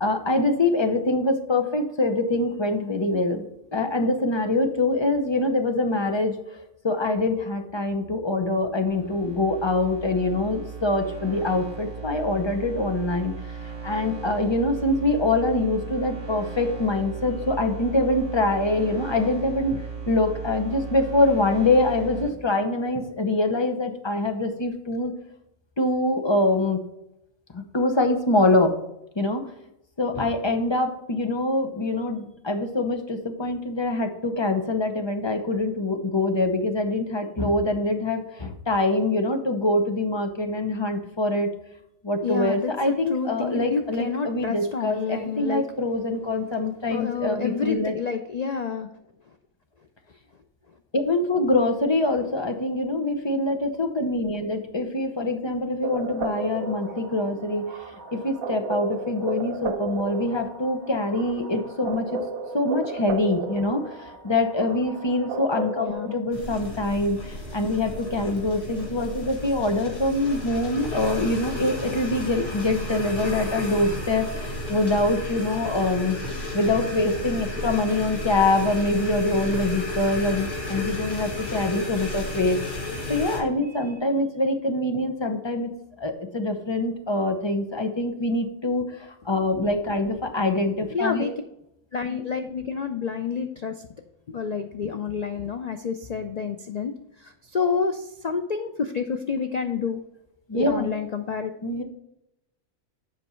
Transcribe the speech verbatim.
Uh, I received everything was perfect, so everything went very well. Uh, and the scenario two is, you know, there was a marriage, so I didn't have time to order. I mean, to go out and you know search for the outfit, so I ordered it online. And uh, you know, since we all are used to that perfect mindset, so I didn't even try. You know, I didn't even look. Uh, just before one day, I was just trying, and I s- realized that I have received two two um two size smaller, you know. So I end up, you know you know I was so much disappointed that I had to cancel that event. I couldn't w- go there because I didn't have clothes and didn't have time, you know, to go to the market and hunt for it, what to Yeah, wear. So that's I the think, true uh, thing. You, like you like cannot we trust discussed, online. everything has Like pros and cons. Sometimes uh, uh, we feel everything. that Like, yeah, even for grocery also, I think, you know, we feel that it's so convenient that if we, for example, if we want to buy our monthly grocery, if we step out, if we go any super mall, we have to carry it so much, it's so much heavy, you know, that uh, we feel so yeah, uncomfortable sometime, and we have to carry those things. Versus if we order from home, uh, you know, it, it will be get, get delivered at our doorstep without, you know um, without wasting extra money on cab or maybe your own vehicle, and, and you don't have to carry so much of weight. So yeah, I mean, sometimes it's very convenient, sometimes it's uh, it's a different uh, things. I think we need to uh, like kind of yeah. We identify. can blind like we cannot blindly trust uh, like the online. No, as you said, the incident. So something fifty fifty we can do the Yeah, online comparison. yeah.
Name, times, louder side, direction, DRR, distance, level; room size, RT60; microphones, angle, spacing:
voice 1, 0.0-3.4 3.7-13.3 13.6-19.8 20.1-25.1 25.8-26.8 27.5-28.7 29.2-29.5 30.0-41.5 42.0-48.0 50.9-57.7 58.1-62.2 62.5-63.8 64.2-76.2 76.5-82.8 83.1-85.7 86.0-91.3 100.5-100.9 101.6-101.8, left 2 dB, 25° left, 5 dB, 0.7 m, -24 dB
sound 1, 8.9-22.3, right 5 dB, 60° right, 1.8 m, -36 dB
voice 2, 42.2-45.6 46.9-48.9 65.8-66.1 83.7-83.9 90.9-91.3 91.9-93.9 94.3-100.0 100.5-101.5, left 5 dB, 85° left, 7 dB, 0.3 m, -29 dB
sound 2, 55.8-66.1, right 3 dB, 80° right, 1.3 m, -34 dB
sound 3, 66.3-83.4, left 1 dB, 60° left, 2.3 m, -33 dB
7.7 x 5.3 x 4.4 m, 0.84 s
omnidirectional pair, 1.4 m